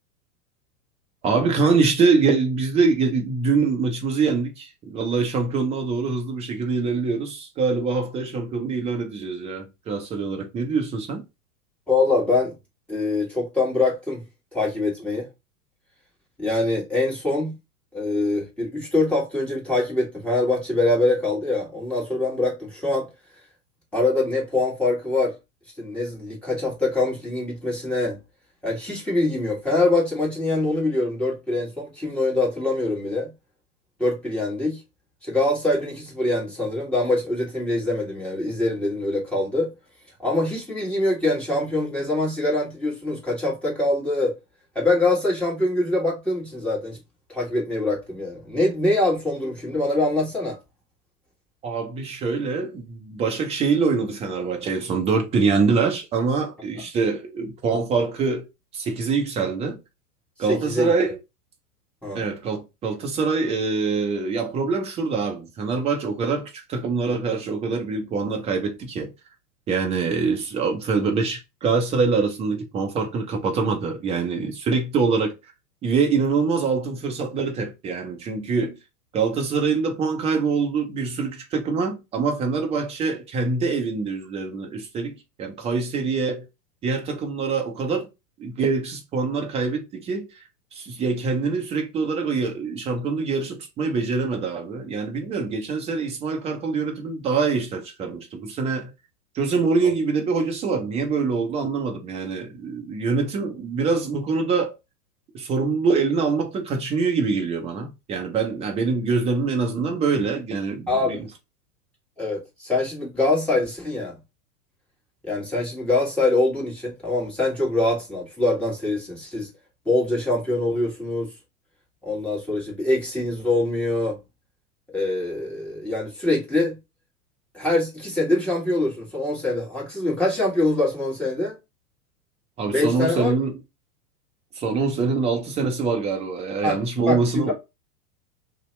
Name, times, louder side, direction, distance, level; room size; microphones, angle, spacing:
voice 1, 1.2-11.2 51.6-58.5 58.7-59.8 60.4-61.2 62.1-69.1 69.7-75.3 75.8-78.8 79.1-86.4 86.8-88.1 88.4-90.3 90.7-98.9 99.3-104.8 105.3-111.3 132.6-133.6 134.6-137.5, right 4 dB, 15° right, 0.5 m, -24 dB
voice 2, 11.9-12.5 12.9-14.2 14.5-15.3 16.4-17.5 17.9-23.1 23.9-25.3 25.8-28.2 28.6-33.3 34.0-34.8 35.2-39.7 40.2-44.3 44.7-47.0 47.3-50.6 60.5-60.9 62.0-62.3 110.9-111.2 112.2-114.2 115.3-119.5 119.8-121.3 122.0-124.2 124.9-126.7 127.5-131.5 132.6-133.3 136.6-136.8 137.1-137.5, left 2 dB, 5° left, 1.3 m, -24 dB
2.7 x 2.1 x 3.0 m
hypercardioid pair, 105°, 47 cm